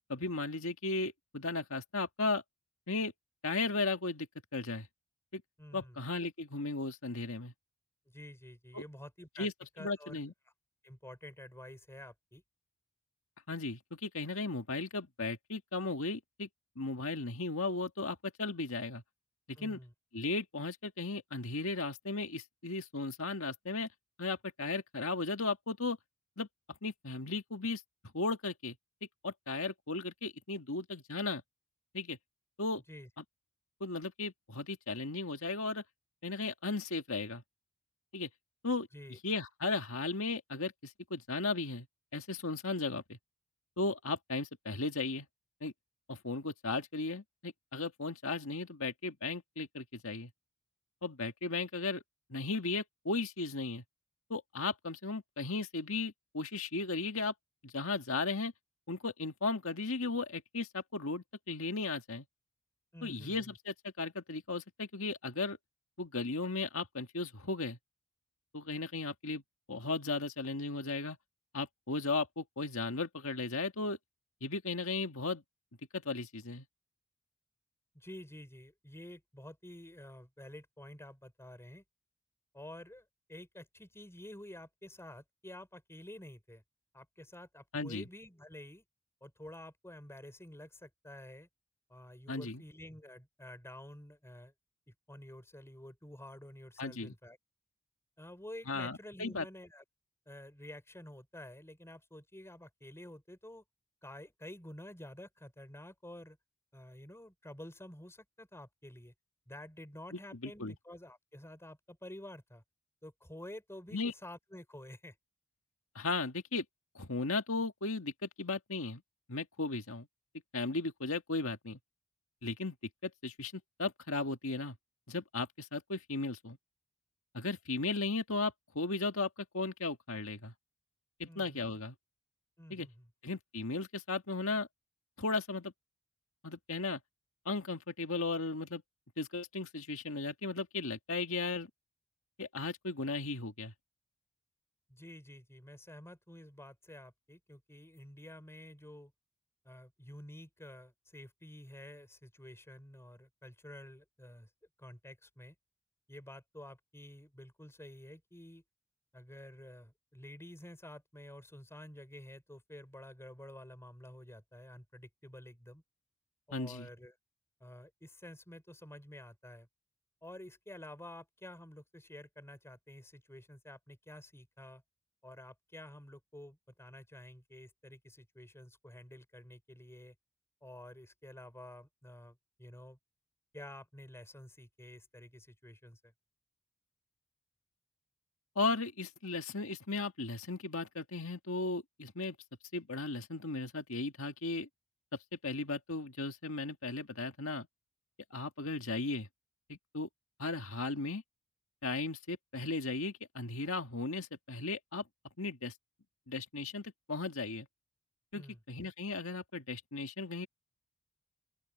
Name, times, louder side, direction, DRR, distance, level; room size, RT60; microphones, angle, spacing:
voice 1, 0.1-2.4 2.9-3.1 3.4-4.9 5.3-5.4 5.7-7.5 8.7-8.8 9.4-9.5 9.8-10.3 13.5-16.5 16.8-19.0 19.5-19.8 20.1-23.9 24.2-26.0 26.4-26.5 26.8-27.8 28.1-28.8 29.2-31.4 31.9-32.2 32.6-32.8 33.8-35.8 36.2-37.4 38.1-38.3 38.6-38.9 39.2-41.9 42.1-43.2 43.8-45.3 45.6-45.7 46.1-50.3 51.0-52.0 52.3-53.8 54.3-57.3 57.6-58.5 58.9-62.3 63.0-65.6 66.0-67.8 68.5-69.4 69.7-71.2 71.5-74.0 74.4-75.4 75.9-76.7 87.7-88.0 92.3-92.6 96.8-97.1 98.7-99.5 110.4-110.7 113.9-114.1 116.0-116.6 117.0-119.0 119.3-120.1 120.5-121.8 122.4-122.8 123.0-124.8 125.1-126.6 127.3-130.5 131.2-132.0 132.7-132.9 133.2-134.7 135.2-135.7 136.4-137.0 137.5-138.8 139.2-141.7 142.4-143.7 166.5-166.9 188.6-192.4 192.7-194.7 195.4-197.7 198.3-199.3 199.7-200.1 200.4-201.2 201.8-205.0 205.4-205.7 206.3-207.7 208.3-210.5, left 3 dB, 70° left, 2.0 m, -36 dB
voice 2, 5.6-6.0 8.1-9.5 9.8-10.2 10.8-12.4 19.6-19.9 32.9-33.1 38.9-39.2 62.9-63.5 77.9-81.8 82.5-86.6 86.9-88.8 89.2-91.5 91.9-94.5 94.9-97.4 98.2-99.8 100.3-103.6 104.0-106.4 106.7-109.1 109.5-112.6 113.0-115.2 131.3-131.6 132.6-133.1 144.9-149.1 149.7-154.5 154.8-155.6 156.1-158.6 159.1-165.8 166.5-167.1 167.6-169.7 170.2-174.8 175.2-180.2 180.6-183.0 183.5-186.1 208.3-208.6, left 1 dB, 10° left, 6.9 m, -50 dB
open air
head